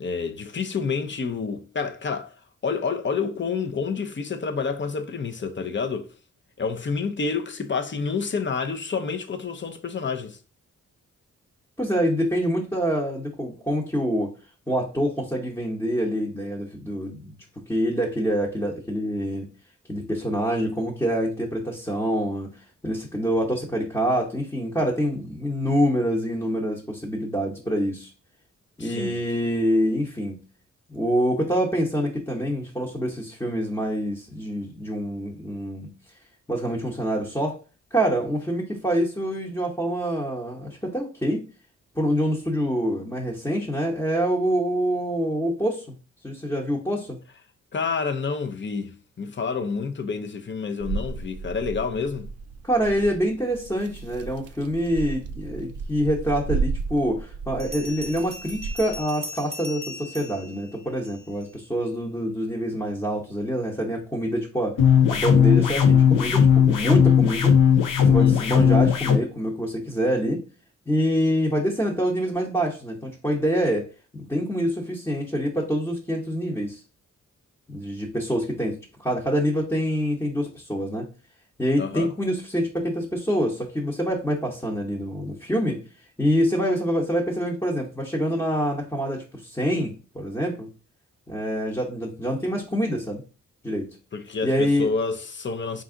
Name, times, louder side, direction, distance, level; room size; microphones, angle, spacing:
voice 1, 0.0-2.3 2.6-6.1 6.6-10.4 28.8-29.1 47.7-52.3 68.2-68.5 81.8-82.1 94.1-95.8, left 5 dB, 40° left, 0.6 m, -29 dB
voice 2, 11.8-14.3 14.7-17.4 17.7-19.5 19.9-22.5 22.8-28.1 28.8-30.4 30.9-35.9 36.5-37.6 37.9-41.4 41.9-45.9 46.2-47.2 52.6-67.6 68.0-70.4 70.9-73.9 74.1-76.8 77.7-81.0 81.6-85.8 86.2-90.7 91.3-93.2 93.6-93.9 94.4-94.9, equal, 10° left, 1.0 m, -26 dB
sound 1, 50.8-59.0, right 4 dB, 50° right, 0.5 m, -33 dB
Bell, 57.6-61.5, left 1 dB, 20° right, 0.9 m, -39 dB
sound 2, 64.8-69.2, left 7 dB, 85° left, 0.6 m, -17 dB
4.0 x 2.6 x 3.7 m
cardioid pair, 65°, 31 cm